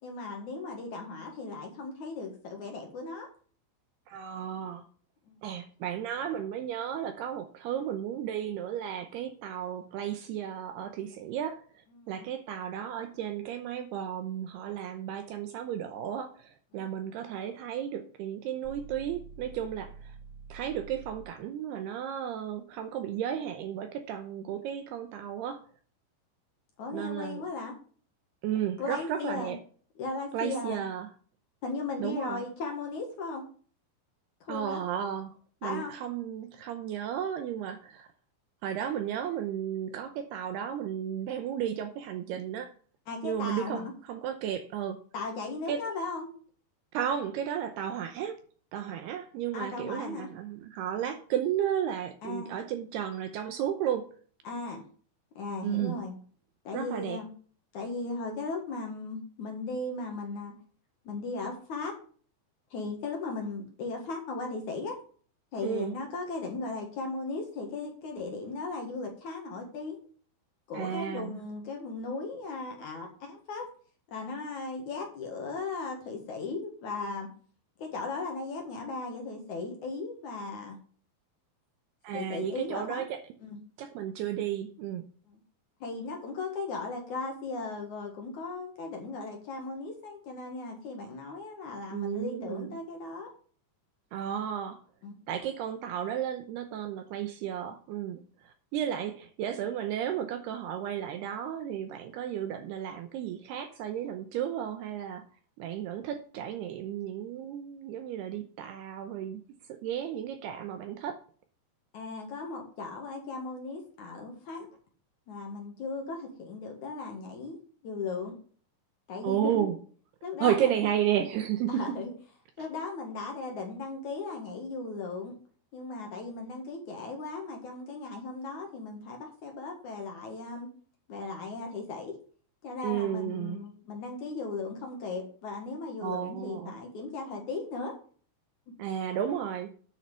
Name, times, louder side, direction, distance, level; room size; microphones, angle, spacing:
voice 1, 0.0-3.3 5.3-5.5 12.0-12.2 16.7-17.0 26.8-27.8 28.8-29.5 30.0-30.8 31.6-33.4 34.4-34.8 35.6-35.9 43.1-43.9 45.1-46.3 49.5-50.3 52.2-52.6 54.4-54.8 55.4-56.1 56.6-57.3 57.7-60.5 61.0-61.9 62.7-65.0 65.5-70.0 70.7-73.7 74.1-77.3 77.8-80.8 82.1-83.0 83.4-83.6 85.3-85.4 85.8-93.3 95.0-95.2 111.9-114.7 115.3-117.6 117.8-118.4 119.1-119.7 120.2-120.8 121.7-122.1 122.6-125.4 125.7-130.7 131.1-132.1 132.6-137.9 139.1-139.2, left 3 dB, 55° left, 2.5 m, -37 dB
voice 2, 4.1-4.8 5.4-11.6 12.1-20.2 20.5-25.6 26.9-27.4 28.4-29.6 30.3-31.1 32.0-32.4 34.5-35.4 35.6-38.1 38.6-42.7 43.2-45.0 45.7-45.8 46.9-48.4 48.7-54.1 55.6-56.0 56.7-57.2 65.6-65.9 70.7-71.4 82.0-83.2 83.8-85.0 91.9-92.8 94.1-94.8 95.3-105.2 105.6-109.4 109.8-111.2 119.2-119.8 120.4-121.9 132.8-133.6 136.0-136.7 138.8-139.7, right 10 dB, 80° right, 2.5 m, -33 dB
sound 1, 18.6-21.4, right 5 dB, 10° right, 2.2 m, -47 dB
9.8 x 6.5 x 5.4 m
omnidirectional pair, 5.3 m